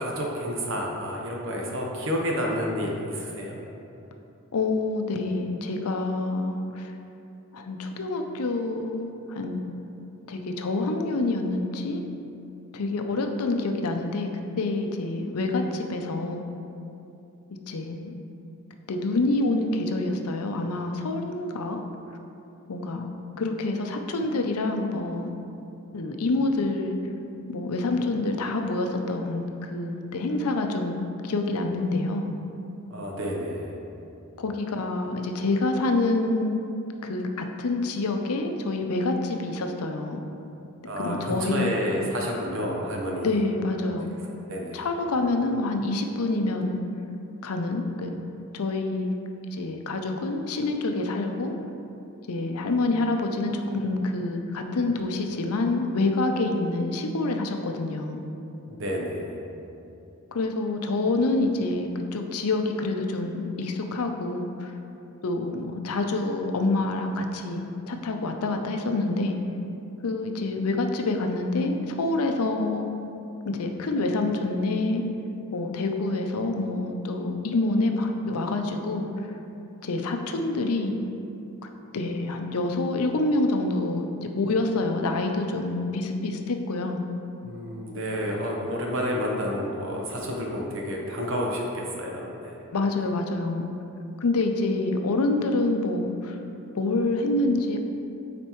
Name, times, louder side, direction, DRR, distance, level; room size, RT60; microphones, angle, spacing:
voice 1, 0.0-3.6 32.9-33.8 40.8-43.4 43.8-44.0 44.5-44.8 58.7-59.4 87.4-92.6, equal, 60° right, -2 dB, 1.0 m, -30 dB
voice 2, 4.5-6.9 7.5-9.6 10.3-12.0 12.7-16.4 17.7-18.1 18.9-21.8 22.7-23.1 23.4-25.3 25.9-27.0 27.5-32.3 34.4-36.6 37.0-40.2 41.0-41.7 43.2-44.1 44.7-46.8 47.4-48.2 48.5-49.1 49.5-51.5 52.3-58.2 60.3-64.7 65.2-69.4 70.0-72.9 73.5-75.0 75.5-79.1 79.8-80.9 81.9-87.0 92.7-93.7 94.2-96.4 96.7-97.8, left 2 dB, 80° left, 4 dB, 0.6 m, -27 dB
8.9 x 4.2 x 3.1 m, 2.7 s
head